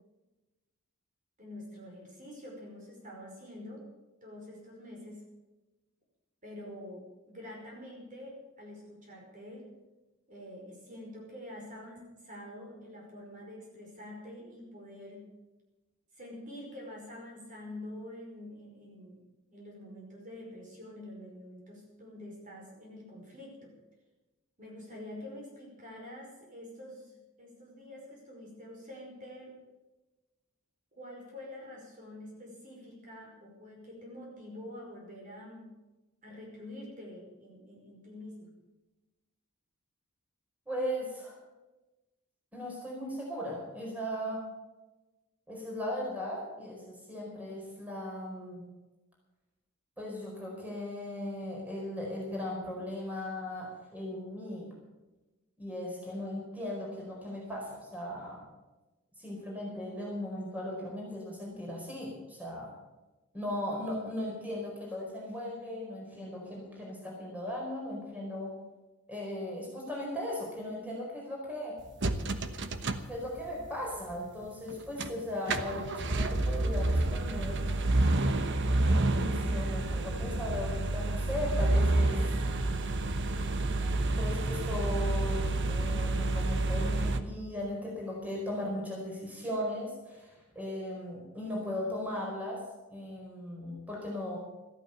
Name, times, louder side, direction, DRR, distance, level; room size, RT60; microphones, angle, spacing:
voice 1, 1.4-3.8 4.2-5.2 6.4-9.7 10.3-15.2 16.2-19.2 19.5-23.7 24.6-29.5 30.9-35.7 36.2-38.5, left 1 dB, 35° right, -1 dB, 5.2 m, -46 dB
voice 2, 40.7-41.4 42.5-44.4 45.5-48.6 50.0-54.7 55.6-58.4 59.2-62.7 63.3-68.5 69.1-71.7 73.1-77.6 78.7-82.5 84.2-92.6 92.9-94.4, left 1 dB, 5° right, -3 dB, 4.7 m, -37 dB
sound 1, 72.0-73.7 74.1-74.2 74.7-75.1 75.4-87.2, right 2 dB, 55° right, 1.1 m, -29 dB
14.5 x 12.5 x 6.7 m, 1.1 s
head